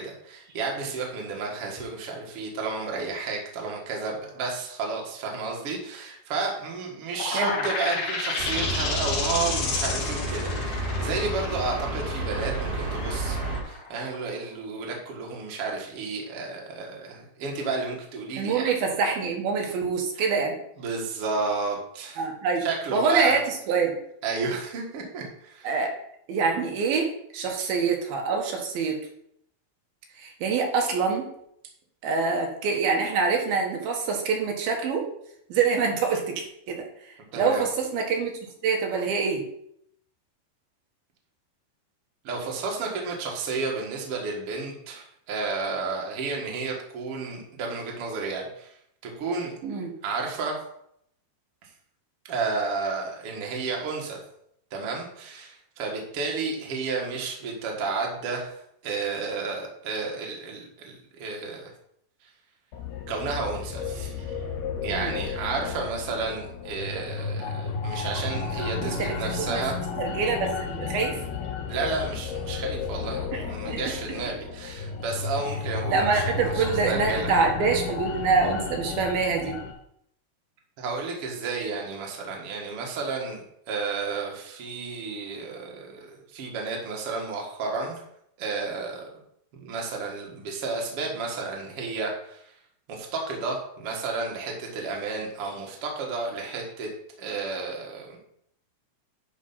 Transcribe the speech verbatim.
كده، يعدّي سيبك من دماغها، سيبك مش عارف إيه، طالما مريّحاك، طالما كذا، ب بس خلاص، فاهمة قصدي؟ فم مش شرط بقى تكون شخصيتها بقى واو ومش عارف إيه وكده. زي برضه أعتقد في بنات ممكن تبُص يعني ال الولاد كلّهم مش عارف إيه، آآ أنتِ بقى اللي ممكن تقولي لي المهم يعني يفسّحني، المهم الفلوس، كده يعني. بالضبط. آه، طيب شكله وهنا بقى يأتي السؤال. أيوه. آآ يعني إيه شخصيتها أو شخصيته؟ يعني إيه أصلًا آآ ك يعني إحنا عرفنا نفصّص كلمة شكله زي ما أنت قُلت كده، لو تمام. فصّصنا كلمة شخصية تبقى اللي هي إيه؟ لو فصّصنا كلمة شخصية بالنسبة للبنت، آآ هي إن هي تكون ده من وجهة نظري يعني، تكون إمم. عارفة آآ إن هي أنثى، تمام؟ فبالتالي هي مش بتتعدّى آآ آآ ال ال ال آآ كونها أنثى. يعني إمم. عارفة مثلًا آآ مش عشان هي أنت تثبت بتقول نَفْسها مسترجلة بس خايف؟ لا، لا، مش مش خايف والله، ما جاش في دماغي، بس آه ممكن لأ، أقول ما مش أنت مش بتقول إنها مسترجلة. تتعدّاش حدود إنها أنثى، مش فاهماها دي. هاقول لِك إزاي يعني مثلًا، يعني مثلًا آآ في آه، في بنات مثلًا مؤخرًا آآ مثلًا بس أسباب مثلًا هي مفتقدة مثلًا لحتّة الأمان أو مفتقدة لحتّة آآ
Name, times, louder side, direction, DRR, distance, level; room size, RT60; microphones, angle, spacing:
voice 1, 0.0-13.4 13.6-18.7 20.2-20.3 20.8-22.2 22.6-23.4 24.2-25.7 27.6-27.7 37.3-37.7 42.2-48.7 49.0-49.5 50.0-50.6 52.3-54.2 54.7-58.6 58.8-61.7 63.1-64.3 64.8-69.8 71.7-77.3 80.8-88.0 88.4-89.0 89.5-92.5 92.9-96.9 97.2-98.2, right 4 dB, 50° right, 0 dB, 2.2 m, -32 dB
sound 1, 7.1-14.5, left 4 dB, 55° left, 2.8 m, -31 dB
Porter Airline Lobby Int, 8.4-13.6, right 1 dB, 30° right, 2.0 m, -30 dB
voice 2, 18.4-20.6 22.2-22.7 22.9-23.4 23.7-24.0 25.6-25.9 26.3-29.0 30.2-31.3 32.0-35.1 35.5-36.9 37.3-38.3 38.6-39.4 49.6-49.9 64.9-65.1 68.8-69.6 70.0-71.2 73.3-73.9 75.9-79.6, right 5 dB, 80° right, 1 dB, 3.3 m, -25 dB
sound 2, 62.7-79.7, left 5 dB, 85° left, 3.0 m, -33 dB
10.5 x 4.6 x 5.6 m, 0.71 s
omnidirectional pair, 4.2 m